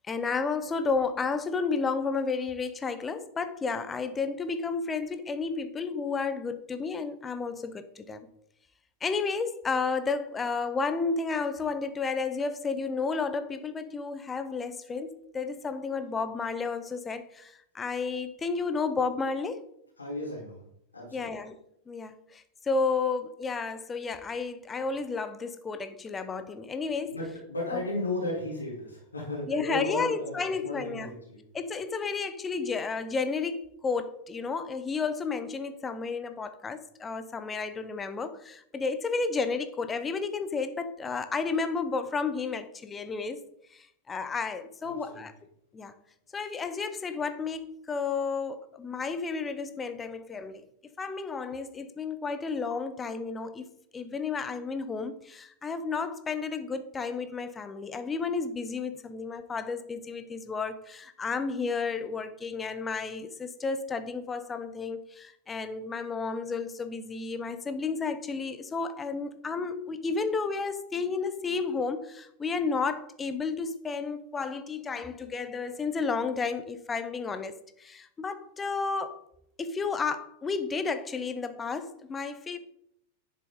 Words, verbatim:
And I also don't I also don't belong from a very rich high class, but yeah, I tend to become friends with any people who are good to me and I'm also good to them. Anyways, uh, the uh, one thing I also wanted to add, as you have said, you know a lot of people, but you have less friends. That is something what Bob Marley also said. I think you know Bob Marley. Yeah, yeah, yeah. So yeah, so yeah, I I always love this quote actually about him. Anyways, so yeah, yeah, it's fine, it's fine. Yeah, it's a, it's a very actually ge- uh, generic quote. You know, he also mentioned it somewhere in a podcast, uh, somewhere I don't remember. But yeah, it's a very generic quote. Everybody can say it, but uh, I remember bo- from him actually. Anyways, uh, I so uh, yeah. So if, as you have said, what make uh, my favorite way to spend time with family? If I'm being honest, it's been quite a long time. You know, if even if I'm in home, I have not spent a good time with my family. Everyone is busy with something. My father's busy with his work. I'm here working, and my sister's studying for something, and my mom's also busy. My siblings are actually so, and um, we, even though we are staying in the same home, we are not able to spend quality time together since a long time. If I'm being honest, but uh, if you are, we did actually in the past. My favorite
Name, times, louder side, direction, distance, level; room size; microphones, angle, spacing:
voice 1, 0.1-8.2 9.0-19.6 21.1-21.5 21.9-27.1 27.7-27.8 29.5-31.1 31.5-43.4 43.7-45.3 45.7-45.9 46.3-50.6 51.0-79.2 79.6-82.6, left 4 dB, 15° left, 0.9 m, -32 dB
voice 2, 20.0-20.6 20.9-21.3 27.1-31.4 45.0-45.2, left 1 dB, 80° left, 3.2 m, -34 dB
10.0 x 7.5 x 3.8 m
figure-of-eight pair, 90°, 0 cm